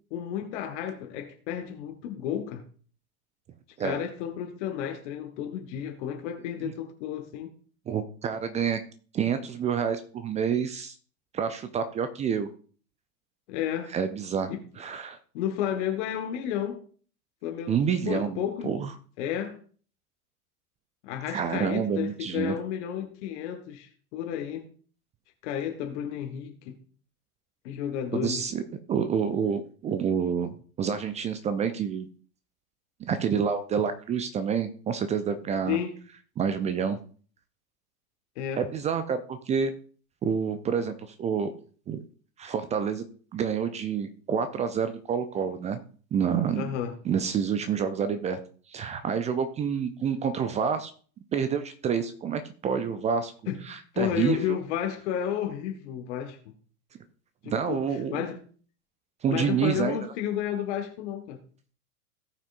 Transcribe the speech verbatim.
com muita raiva é que perde muito gol, cara. Os É, caras são profissionais, treinam todo dia. Como é que vai perder tanto gol assim? o cara ganha quinhentos mil reais por mês pra chutar pior que eu. É. É bizarro. E no Flamengo é um milhão. O Um Flamengo, pô, é milhão, pouco. porra, É. Arrascaeta caramba, é deve muito se ganhar dinheiro. um milhão e quinhentos por aí. Arrascaeta, Bruno Henrique, os Todos jogadores. esse- o- o- o- o- os argentinos também, que aquele lá, o De La Cruz também, com certeza deve ganhar Sim, mais de um milhão. É é. bizarro, cara, porque, o, por exemplo, o, o Fortaleza ganhou de quatro a zero do Colo-Colo, né? Na, Aham. nesses últimos jogos da Liberta. Aí jogou com, com- contra o Vasco, perdeu de três. Como é que pode o Vasco? Porra, e, o e o Terrível. Vasco é horrível, o Vasco. Não, Tipo, o, o- mas, com o mas o Diniz Flamengo não ainda, né? conseguiu ganhar do Vasco, não, cara.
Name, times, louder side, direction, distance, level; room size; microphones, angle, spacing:
voice 1, 0.1-2.6 3.8-7.5 13.5-13.9 14.5-14.6 15.3-16.8 17.4-17.7 18.0-18.7 19.2-19.6 21.0-24.7 25.4-26.8 27.6-28.4 35.7-36.0 38.3-38.6 46.5-46.9 53.5-53.6 53.9-56.4 57.4-57.8 58.1-58.4 59.3-61.4, left 10 dB, 50° left, 1.5 m, -32 dB
voice 2, 7.9-8.8 9.1-10.9 11.3-12.5 13.9-14.5 14.8-15.2 17.7-18.9 21.3-22.6 28.1-28.6 28.9-32.1 33.1-35.8 36.4-37.0 38.6-39.7 40.2-41.5 41.9-42.0 42.4-43.1 43.3-45.8 46.1-46.7 47.0-48.4 48.7-50.9 51.3-53.3 53.7-54.6 57.4-58.2 59.2-60.0, right 7 dB, 15° right, 0.5 m, -28 dB
17.5 x 5.9 x 2.6 m
figure-of-eight pair, 95°, 45 cm